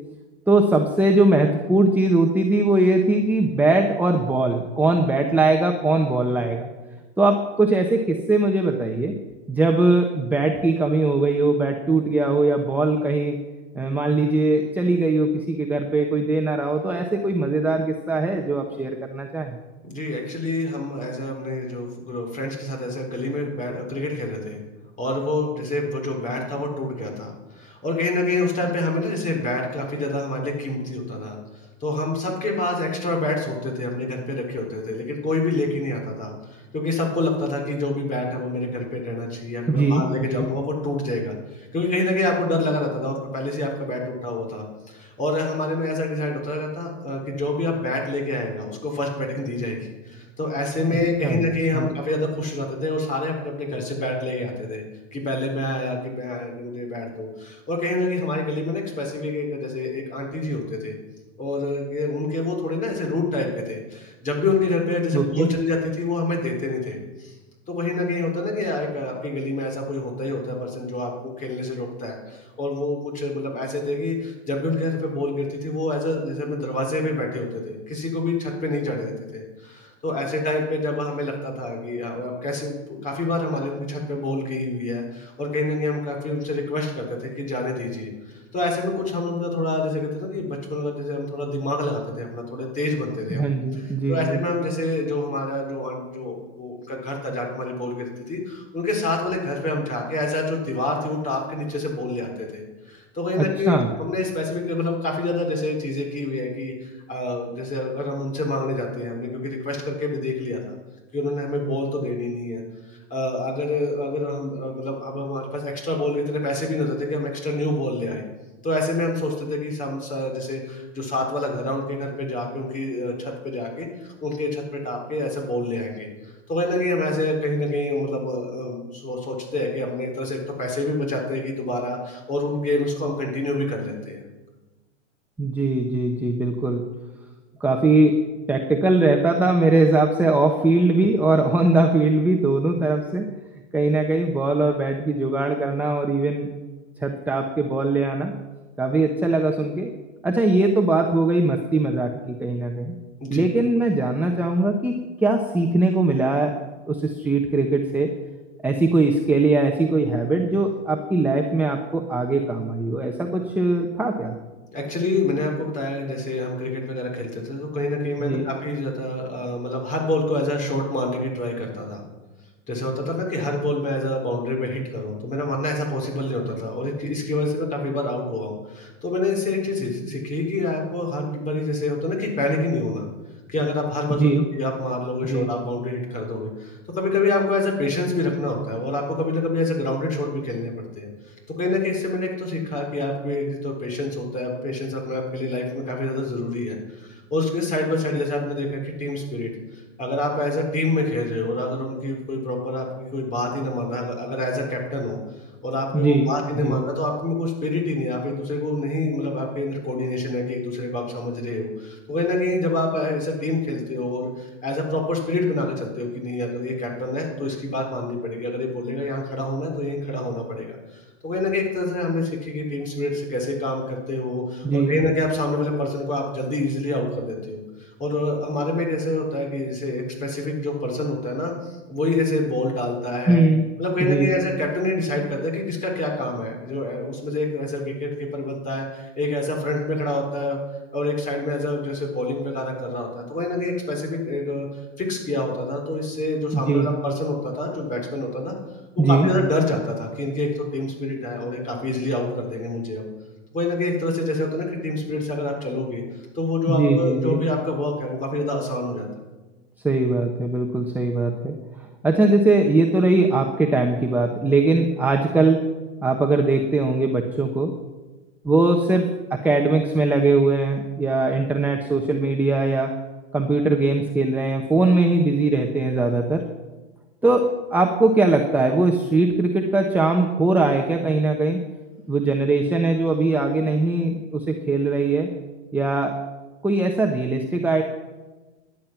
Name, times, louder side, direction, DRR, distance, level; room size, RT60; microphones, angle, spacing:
voice 1, 0.5-6.7 7.2-9.1 9.5-13.4 13.7-19.6 39.7-40.5 50.9-51.4 51.7-51.9 65.1-65.5 93.3-94.4 103.4-103.9 135.4-136.8 137.6-138.2 138.5-143.3 143.7-146.5 147.0-148.3 148.8-149.9 150.2-152.9 153.3-156.5 156.9-158.1 158.6-164.3 168.2-168.4 184.1-184.4 185.2-185.5 205.9-206.8 224.6-225.0 233.3-233.7 234.0-234.3 246.5-246.9 249.0-249.3 256.7-257.4 259.8-261.6 262.0-265.6 266.0-267.7 268.4-272.9 273.3-276.4 277.2-277.4 277.7-281.6 282.1-285.3 285.7-286.1 286.6-287.8, right 2 dB, 5° right, 2 dB, 1.1 m, -21 dB
voice 2, 19.8-24.6 25.0-31.4 31.8-54.8 55.1-60.9 61.4-67.3 67.7-110.7 111.1-112.6 112.9-118.2 118.6-134.2 153.2-153.5 164.7-172.0 172.7-183.1 183.5-205.2 205.6-233.4 233.8-240.6 240.9-244.7 245.0-248.6 249.1-253.0 253.5-259.1, left 2 dB, 20° left, 1 dB, 4.0 m, -27 dB
16.5 x 11.0 x 6.0 m, 1.2 s
hypercardioid pair, 120°, 37 cm